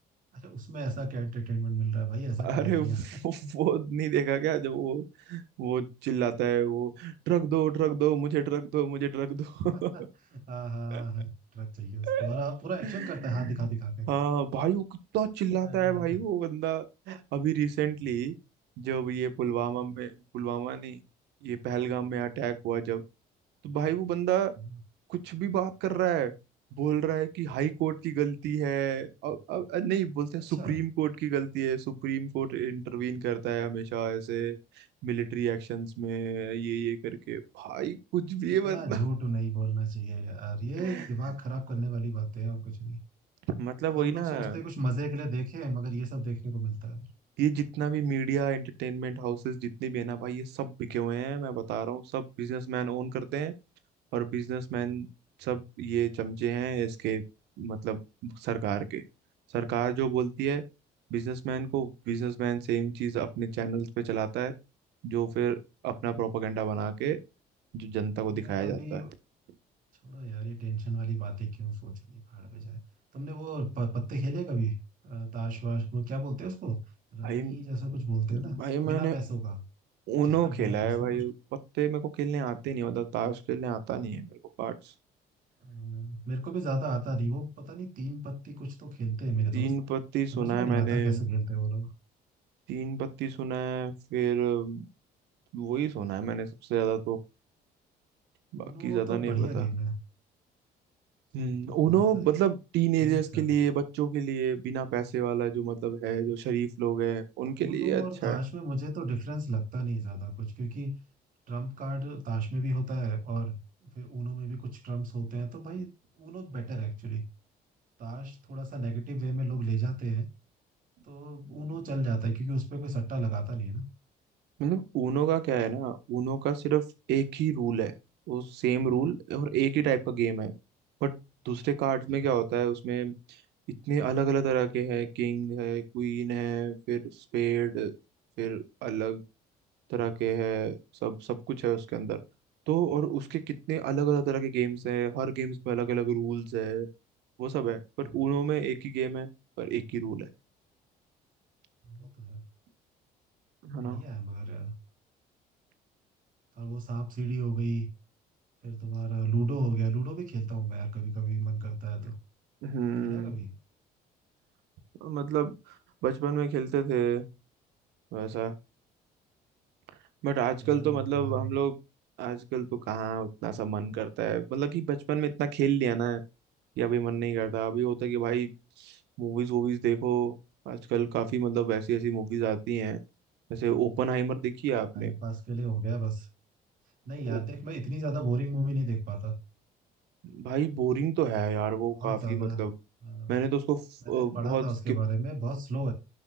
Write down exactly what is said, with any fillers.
अरे उसमें ऐसा क्या एंटरटेनमेंट मिल रहा है भाई, ऐसा कुछ अरे नहीं है। वो, वो नहीं देखा क्या, जब वो वो चिल्लाता है वो, ट्रक दो ट्रक दो मुझे, ट्रक दो मुझे, ट्रक दो। हाँ हाँ हाँ हाँ, ट्रक चाहिए उसको, पूरा पूरा एक्शन करता है हाथ दिखा दिखा के। हाँ भाई वो कितना चिल्लाता है भाई वो बंदा। अभी रिसेंटली जब ये पुलवामा में, पुलवामा नहीं, ये पहलगाम में अटैक हुआ जब, तो भाई वो बंदा कुछ भी बात कर रहा है, बोल रहा है कि हाई कोर्ट की गलती है। अब अब नहीं बोलते हैं, अच्छा। सुप्रीम कोर्ट की गलती है, सुप्रीम कोर्ट इंटरवीन करता है हमेशा ऐसे मिलिट्री एक्शंस में, ये ये करके भाई कुछ भी है इतना बंदा। झूठ नहीं बोलना चाहिए यार, ये दिमाग खराब करने वाली बातें हैं और कुछ नहीं। मतलब वही हम ना, लोग सोचते हैं कुछ मजे के लिए देखें, मगर ये सब देखने को मिलता है। ये जितना भी मीडिया एंटरटेनमेंट हाउसेस जितने भी है ना भाई, ये सब बिके हुए हैं, मैं बता रहा हूँ, सब बिजनेसमैन ओन करते हैं। और बिजनेसमैन सब ये चमचे हैं इसके, मतलब सरकार के। सरकार जो बोलती है बिजनेसमैन को, बिजनेसमैन सेम चीज अपने चैनल्स पे चलाता है, जो फिर अपना प्रोपागेंडा बना के जो जनता को दिखाया अभी जाता है। छोड़ो यार, ये टेंशन वाली बातें क्यों सोच रही है, भाड़ में जाए। तुमने वो प- पत्ते खेले कभी? अ, ताश वाश, वो क्या बोलते हैं उसको, भाई रमी जैसा कुछ बोलते हैं ना, भाई बिना मैंने पैसों का। ऊनो खेला है बिना खेला है पैसों का? भाई। पत्ते मेरे को खेलने आते नहीं, मतलब ताश खेलने आता नहीं है मेरे को, कार्ड्स। हम्म, मेरे को भी ज्यादा आता नहीं वो, पता नहीं तीन पत्ती कुछ तो खेलते हैं मेरे तीन दोस्त। पत्ती मेरे को सुना है समझ नहीं मैंने। आता कैसे खेलते हैं वो लोग। तीन पत्ती सुना है, फिर वही सुना है मैंने सबसे ज्यादा तो, बाकी वो ज्यादा तो नहीं बढ़िया पता। गेम है। हम्म उनो वैसे मतलब टीनेजर्स के लिए, बच्चों के लिए, बिना पैसे वाला, जो मतलब है जो शरीफ लोग हैं उनके उनो लिए और अच्छा है। ताश में मुझे तो डिफरेंस लगता नहीं ज़्यादा कुछ, क्योंकि ट्रम्प कार्ड ताश में भी होता है और फिर ऊनो में भी कुछ ट्रम्प्स होते हैं, तो भाई ऊनो बेटर है एक्चुअली। ताश थोड़ा सा नेगेटिव वे में लोग ले जाते हैं, तो ऊनो चल जाता है क्योंकि उस पर कोई सट्टा लगाता नहीं है ना। मतलब ऊनो का क्या है ना, ऊनो का सिर्फ एक ही रूल है, वो सेम रूल और एक ही टाइप का गेम है। बट दूसरे कार्ड्स में क्या होता है, उसमें इतने अलग अलग तरह के हैं, किंग है, क्वीन है, फिर स्पेड, फिर अलग तरह के है, सब सब कुछ है उसके अंदर। तो और उसके कितने अलग अलग तरह के गेम्स हैं, हर गेम्स में अलग अलग रूल्स है, वो सब है। पर ऊनो में एक ही गेम है पर एक ही रूल है वो तो है। है ना। बढ़िया है मगर यार। और वो सांप सीढ़ी हो गई, फिर तुम्हारा लूडो हो गया। लूडो भी खेलता हूँ मैं यार, कभी कभी मन करता है तो। खेला है हम्म कभी? मतलब बचपन में खेलते थे वैसा, बट आजकल तो हम्म, मतलब हम हाँ। लोग, आजकल तो कहाँ उतना सा मन करता है, मतलब कि बचपन में इतना खेल लिया ना कि अभी मन नहीं करता। अभी होता है कि भाई मूवीज वूवीज देखो, आजकल काफी मतलब वैसी ऐसी मूवीज आती हैं, जैसे ओपन देखी है आपने। टाइम पास के लिए हो गया बस। नहीं ओ, यार देख, मैं इतनी ज्यादा बोरिंग मूवी नहीं देख पाता। भाई बोरिंग तो है यार वो बहुत काफी, ज्यादा। मतलब हाँ, मैंने तो उसको मैंने फ- पढ़ा था बहुत उसके स्किप। बारे में, बहुत स्लो है।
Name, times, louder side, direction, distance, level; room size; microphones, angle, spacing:
voice 1, 0.3-3.2 9.7-10.0 10.3-14.1 15.6-16.2 19.8-20.0 24.6-24.8 30.5-30.8 38.6-43.0 43.9-47.1 54.8-54.9 68.3-69.1 70.0-72.8 73.1-74.8 75.0-76.8 77.1-78.6 78.8-79.6 80.2-81.2 85.6-89.7 90.3-91.9 98.5-99.9 101.4-101.5 101.9-102.3 103.0-103.5 107.4-110.9 111.5-115.9 116.2-117.2 118.0-120.2 121.0-123.8 140.0-140.3 148.0-148.1 151.8-152.4 153.8-154.7 156.6-157.9 158.6-162.2 163.0-163.5 170.6-171.5 185.0-186.3 187.0-189.4 192.0-192.7 193.0-193.4 194.2-195.9, right 3 dB, 55° right, 2.3 m, -33 dB
voice 2, 2.4-9.9 10.9-11.0 12.0-12.4 12.8-13.7 14.1-14.8 15.1-18.3 18.8-21.0 21.4-23.0 23.6-24.5 25.1-26.3 26.7-39.0 40.8-41.1 43.6-44.6 47.4-53.5 54.1-55.1 55.4-57.2 57.6-59.0 59.5-60.6 61.1-64.5 65.0-67.2 67.7-69.0 77.2-77.5 78.3-79.1 80.1-84.9 89.5-91.3 92.7-94.9 95.5-97.2 98.5-99.7 101.3-108.4 124.6-127.9 128.3-130.5 131.0-131.1 131.4-133.4 133.7-137.9 138.4-139.2 139.9-142.2 142.7-146.9 147.4-149.3 149.6-150.3 153.6-154.0 162.0-162.1 162.6-163.3 165.0-165.7 166.0-167.2 168.1-168.5 170.2-171.7 172.2-176.2 176.8-178.5 178.8-180.3 180.6-183.0 183.5-185.1 187.3-187.4 190.2-192.7 193.3-195.0, right 9 dB, 85° right, 1.4 m, -30 dB
11.5 x 6.5 x 2.4 m
cardioid pair, 110°, 17 cm